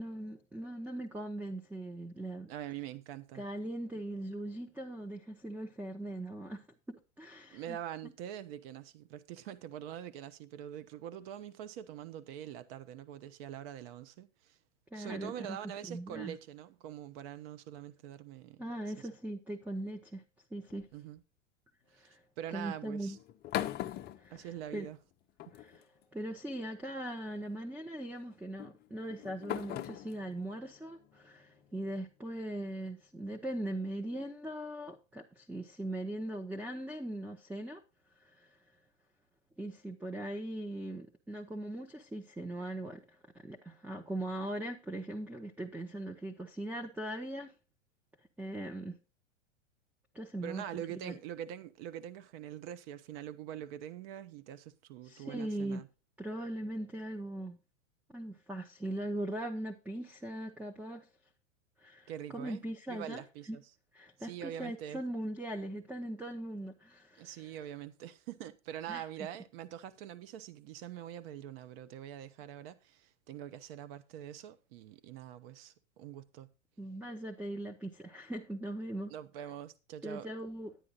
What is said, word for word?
No, no, no me convence la A mí me encanta. caliente y el yuyito, déjaselo al Fernet, ¿no? Me daban té desde que nací, prácticamente, perdón, desde que nací, pero de- recuerdo toda mi infancia tomando té en la tarde, ¿no? Como te decía, a la hora de la once. Sobre Claro, todo me lo daban a veces con acostumbrada. leche, ¿no? Como para no solamente darme Ah, así. eso sí, té con leche. Sí, sí, Ujú. Pero está, nada, está bueno. pues, así es la Pero, vida. pero sí, acá a la mañana digamos que no, no desayuno mucho, sí, almuerzo y después, depende, meriendo, ca- si, si meriendo grande, no ceno. Y si por ahí no como mucho, sí ceno algo, a la- a la- a- como ahora, por ejemplo, que estoy pensando qué cocinar todavía. Em, entonces me Pero nada, gusta lo que, ten- criar. lo que, ten- lo que tengas en el refri, al final ocupas lo que tengas y te haces tu, tu buena Sí, cena. probablemente algo, algo fácil, algo rápido, una pizza capaz. Qué rico, ¿Comen ¿eh? pizza Vivan las allá? pizzas. Las Sí, pizzas son obviamente. mundiales, están en todo el mundo. Sí, obviamente. Pero nada, mira, ¿eh? Me antojaste una pizza, así que quizás me voy a pedir una, pero te voy a dejar ahora. Tengo que hacer aparte de eso y, y nada, pues un gusto. Vaya a pedir la pizza. Nos vemos. Nos vemos. Chao, Chau, chao. chau.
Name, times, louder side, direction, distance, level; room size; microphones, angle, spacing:
voice 1, 0.0-2.5 3.3-7.8 8.0-8.1 14.9-15.6 15.9-16.4 18.6-20.2 20.5-20.9 22.0-22.2 22.5-23.2 24.2-24.9 25.5-25.8 26.1-37.8 38.2-38.5 39.6-43.0 43.4-47.5 48.4-49.0 50.1-51.1 55.0-55.8 56.2-57.6 58.1-61.1 61.8-63.2 63.5-63.6 63.9-67.4 68.9-69.0 76.8-79.1 80.0-80.8, right 1 dB, 5° right, 0.8 m, -40 dB
voice 2, 2.5-3.5 7.5-14.6 14.9-18.6 19.0-19.1 20.9-21.2 22.0-22.1 22.4-23.2 24.3-25.0 25.5-25.6 50.4-55.9 62.1-63.7 64.2-65.0 67.2-76.5 79.1-80.3, right 10 dB, 50° right, 1.1 m, -44 dB
sound 1, 20.7-21.2 23.1-25.0 25.4-26.0 27.1-27.4 28.6-31.9, left 12 dB, 25° left, 0.6 m, -41 dB
9.9 x 9.7 x 4.0 m
hypercardioid pair, 115°, 37 cm